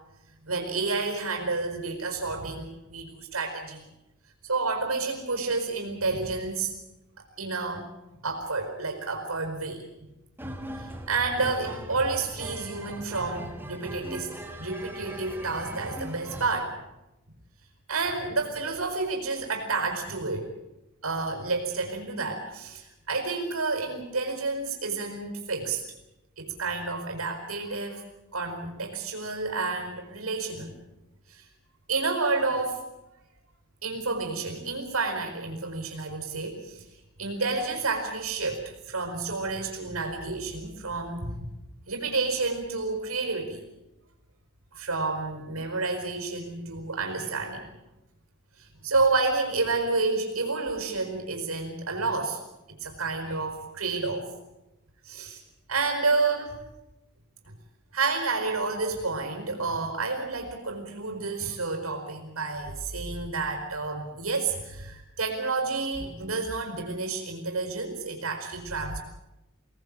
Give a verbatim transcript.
When A I handles data sorting, we do strategy. So automation pushes intelligence in a upward, like upward way, and uh, it always frees human from repetitive, repetitive tasks. That's the best part. And the philosophy which is attached to it, uh, let's step into that. I think uh, intelligence isn't fixed, it's kind of adaptive, contextual, and relational. In a world of information, infinite information, I would say, intelligence actually shift from storage to navigation, from repetition to creativity, from memorization to understanding. So I think evaluation evolution isn't a loss; it's a kind of trade-off. And uh, having added all this point, uh, I would like to conclude this uh, topic by saying that um, yes, technology does not diminish intelligence; it actually transforms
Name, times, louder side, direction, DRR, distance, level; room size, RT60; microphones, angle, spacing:
voice 1, 0.4-3.9 4.5-6.7 7.2-7.8 8.2-9.9 10.7-14.3 14.6-16.7 17.9-20.5 21.0-25.8 26.4-28.0 28.3-30.8 31.3-31.5 31.9-32.8 33.8-36.8 37.2-41.5 41.9-43.6 44.7-47.7 48.6-52.4 52.7-54.3 55.0-55.4 55.7-56.6 57.9-69.0, right 3 dB, 85° right, 3 dB, 4.9 m, -30 dB
Synthesised chinese orchestral sound, 10.4-16.7, right 1 dB, 10° right, 2.6 m, -40 dB
25.5 x 19.0 x 8.8 m, 0.96 s
head